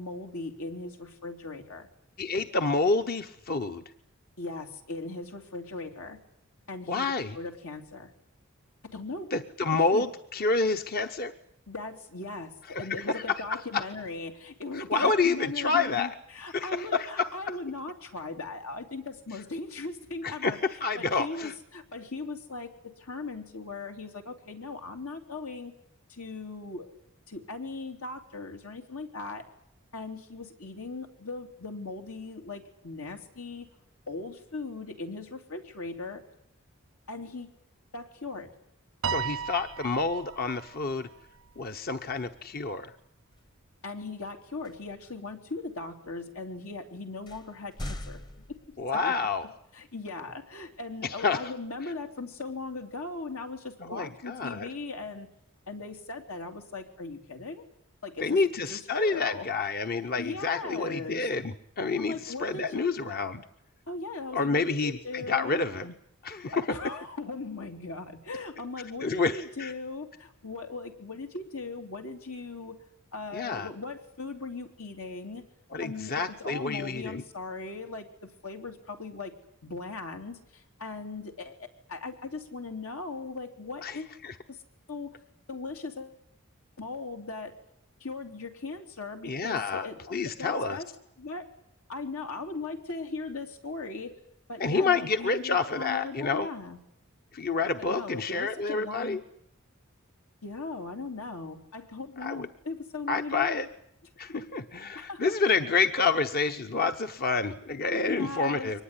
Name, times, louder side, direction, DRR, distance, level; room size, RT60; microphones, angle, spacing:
voice 1, 0.0-1.9 4.4-6.2 6.7-8.1 8.8-9.3 9.7-10.1 11.7-20.6 20.9-25.7 26.1-26.9 27.3-29.5 29.9-33.7 34.1-36.2 37.1-37.5 37.9-38.5 43.8-49.1 49.4-55.3 55.7-57.6 58.0-58.4 58.7-59.5 60.2-61.3 62.0-62.9 63.9-65.6 66.5-72.8 73.1-75.5 75.8-79.4 79.6-84.1 84.5-84.6 84.9-85.2 85.5-86.2 86.8-87.5 88.0-90.9 91.2-91.5 91.9-94.2 94.5-96.8 97.8-99.2 100.4-103.7 104.3-104.4 104.9-105.2 106.0-106.1 107.9-108.8, left 3 dB, 85° left, 4 dB, 3.1 m, -39 dB
voice 2, 2.2-3.8 6.9-7.4 9.3-11.3 12.7-13.8 14.7-16.1 16.5-17.5 20.2-21.5 39.1-41.1 41.6-42.9 48.8-49.5 51.0-51.5 53.9-54.7 58.2-63.4 64.3-65.9 66.2-66.7 69.0-69.7 73.3-73.7 75.7-77.2 83.8-84.0 84.2-84.3 89.2-90.8 94.6-96.5 97.3-99.2 102.2-102.5 103.1-103.7 104.2-108.8, left 4 dB, 45° left, 7 dB, 1.0 m, -28 dB
Piano, 39.0-41.5, right 6 dB, 80° right, 0.9 m, -35 dB
sound 1, 43.3-43.6 44.6-45.0 45.7-45.8 46.6-46.7 47.3-49.2, left 1 dB, 20° left, 0.9 m, -41 dB
24.0 x 19.5 x 9.9 m, 0.75 s
head